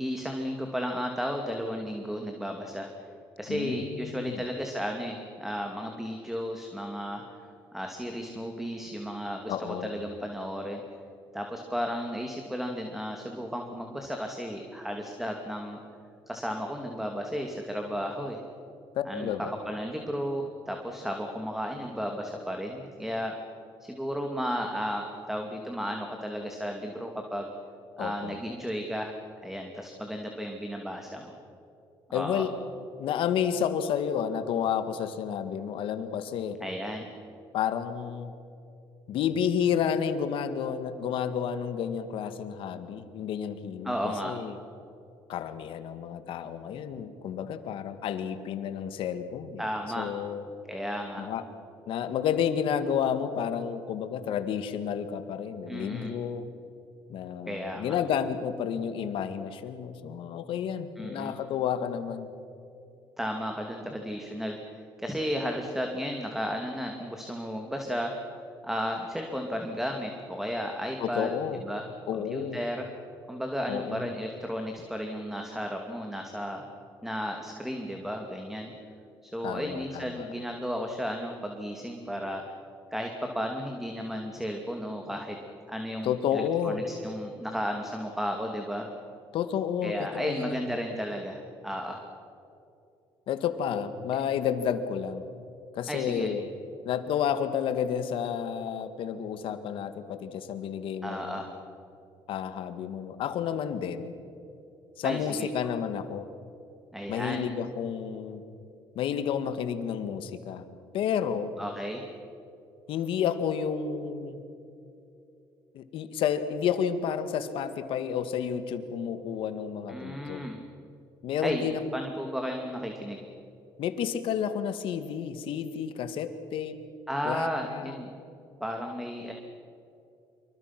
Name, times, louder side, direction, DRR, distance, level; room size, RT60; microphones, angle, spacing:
voice 1, 0.0-2.9 3.4-7.2 7.7-10.8 11.3-15.8 16.3-18.4 19.0-19.3 19.7-23.3 23.8-27.5 28.0-29.1 29.4-31.3 32.1-32.5 36.6-37.0 43.8-44.3 49.6-50.1 50.7-51.2 55.7-56.1 57.5-58.0 61.0-61.3 63.2-64.6 65.0-68.1 68.6-71.3 71.6-71.8 72.1-72.8 73.3-76.6 77.0-78.7 79.2-82.4 82.9-85.4 85.7-88.9 89.8-92.0 95.9-96.3 101.0-101.5 105.0-105.5 106.9-107.5 111.6-112.0 119.9-120.6 121.4-123.2 127.1-128.1 128.6-129.3, equal, 5° right, 2 dB, 2.6 m, -34 dB
voice 2, 3.5-4.4 9.5-9.9 18.9-19.5 28.0-28.4 32.1-32.5 33.0-36.6 37.5-38.3 39.1-44.6 45.3-49.6 50.0-50.4 51.2-51.4 51.9-56.5 57.1-62.3 71.0-71.6 72.1-72.6 73.7-74.1 79.4-80.3 86.0-86.8 89.3-90.6 93.3-95.3 95.7-96.5 96.9-101.5 102.3-104.1 105.0-106.3 107.1-108.4 109.0-110.6 110.9-111.5 112.9-114.4 115.7-120.5 121.2-121.8 123.8-126.8 127.2-128.0, left 8 dB, 70° left, 10 dB, 1.9 m, -31 dB
26.5 x 24.0 x 6.1 m, 2.7 s
cardioid pair, 95°, 9 cm